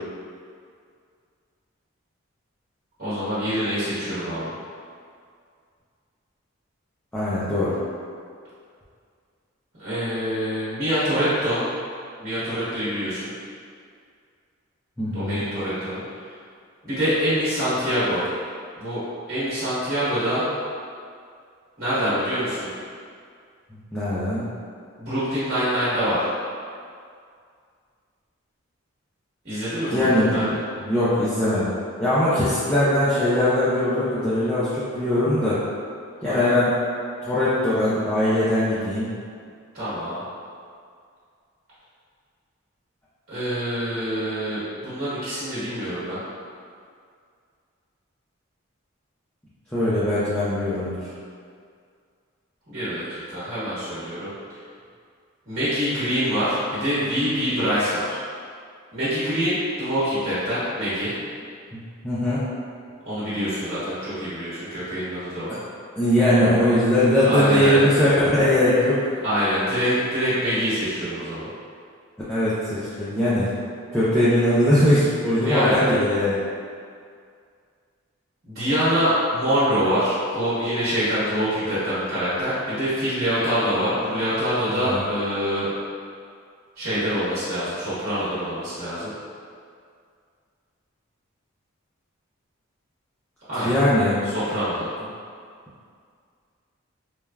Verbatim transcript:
O zaman İrela'yı seçiyorum abi. Aynen doğru. Ee, Mia Toretto. Mia Toretto'yu biliyorsun. Hı hı. Dominic Toretto. Bir de Emi Santiago. Bu Emi Santiago da nereden biliyor musun? Nereden? Brooklyn Nine-Nine'da var. İzledin mi Brooklyn Yani Nine-Nine? yok izlemedim. Ya ama kesitlerden şeylerden gördüğüm kadarıyla az çok biliyorum da. Gene ben Toretto'dan aileden gideyim. Tamam. Ee, bunların ikisini de bilmiyorum ben. Söyle belki ben biliyorumdur. Bir dakika hemen söylüyorum. Maggie Green var. Bir de V B Bryce var. Maggie Green, The Walking Dead'den Maggie. Hı hı. Onu biliyorsun zaten. Çok iyi biliyorsun. Köpeğin adı da var. Yani o yüzden de tabii Aynen. yerini söylemeye gerek yok. Aynen. Direkt, direkt Maggie'yi seçiyorum o zaman. Evet seçtim. Yani köpeğimin adını uydum Yani. yani. Diana Monroe var. O yine şeyden The Walking Dead'den bir karakter. Bir de Phil Leotardo var. Bu Leotardo da Hı. eee, şeyden olması lazım. Soprano'dan olması lazım. Aynen. Yani Soprano'dan.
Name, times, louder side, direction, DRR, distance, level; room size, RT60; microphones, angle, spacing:
voice 1, 3.0-4.5 9.8-11.6 12.2-13.3 15.1-16.0 16.8-18.3 18.8-19.0 19.3-20.5 21.8-22.7 25.0-26.3 29.4-30.6 36.2-36.5 39.7-40.2 43.3-46.2 52.7-54.3 55.5-58.2 58.9-61.1 63.0-65.6 67.2-67.9 69.2-71.5 75.4-75.8 78.4-85.7 86.8-89.1 93.5-93.8 94.2-94.9, equal, 45° right, -13 dB, 1.0 m, -25 dB
voice 2, 7.1-7.7 15.0-15.4 23.7-24.4 29.9-30.5 30.8-35.6 36.2-36.7 37.2-39.1 49.7-51.1 61.7-61.8 62.0-62.4 66.0-68.1 68.4-69.0 72.3-73.5 73.9-76.4 84.7-85.0 93.6-94.2, left 1 dB, 10° left, -13 dB, 0.3 m, -21 dB
3.1 x 2.3 x 2.2 m, 2.2 s
head